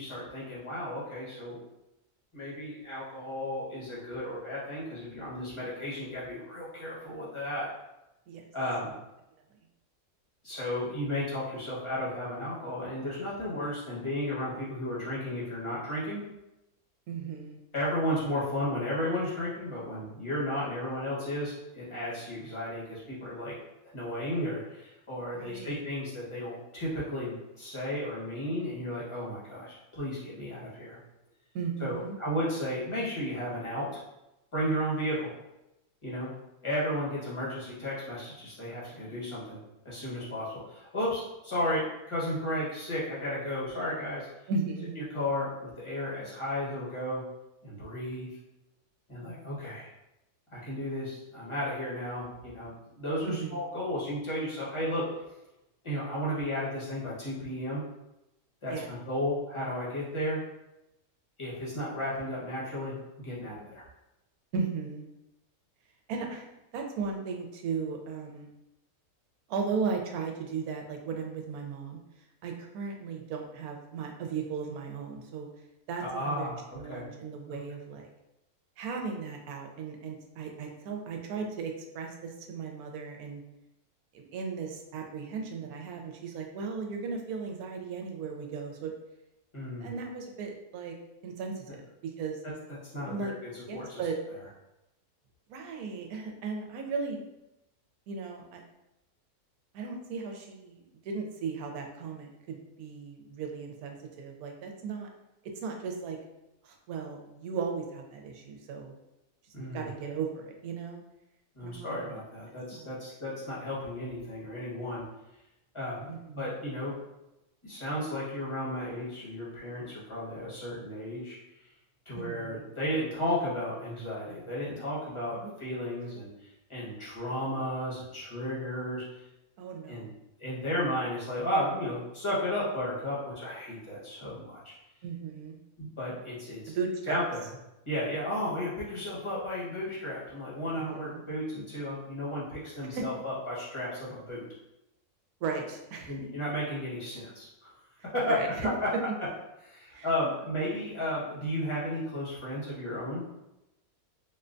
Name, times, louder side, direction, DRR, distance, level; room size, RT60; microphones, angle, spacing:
voice 1, 0.0-1.6 2.3-7.7 8.5-8.9 10.4-16.2 17.7-23.6 23.9-31.0 31.8-34.0 34.5-35.3 36.0-36.3 36.6-39.6 39.8-44.3 44.9-47.2 47.6-48.4 49.1-49.9 50.5-55.1 55.8-57.8 58.6-60.4 61.4-63.8 76.0-77.1 89.5-89.9 92.9-94.0 109.5-109.9 111.5-115.0 115.7-116.9 117.6-121.4 122.0-126.3 126.7-129.2 129.9-130.1 130.4-134.7 135.8-136.6 137.1-137.5 137.9-144.4 146.1-147.7 148.0-148.3 149.6-153.2, left 1 dB, 20° left, -8 dB, 1.0 m, -34 dB
voice 2, 17.1-17.6 25.3-25.8 31.5-32.2 44.5-45.0 53.3-53.6 58.7-59.0 64.5-65.1 66.1-66.5 66.7-68.5 69.5-72.0 72.4-75.5 75.9-78.1 78.8-83.4 84.1-88.9 89.8-90.9 91.2-92.4 93.1-93.3 93.7-94.2 95.5-97.2 98.1-98.6 99.7-105.1 105.6-106.2 106.6-109.0 109.7-111.0 111.6-111.9 112.7-112.9 116.1-116.5 122.1-122.6 129.6-130.1 135.0-135.6 136.7-137.2 140.7-141.3 142.9-143.0 145.4-146.1 148.3-148.7 149.9-150.1, right 5 dB, 80° right, 2 dB, 1.1 m, -36 dB
4.2 x 2.2 x 2.5 m, 0.91 s
omnidirectional pair, 1.6 m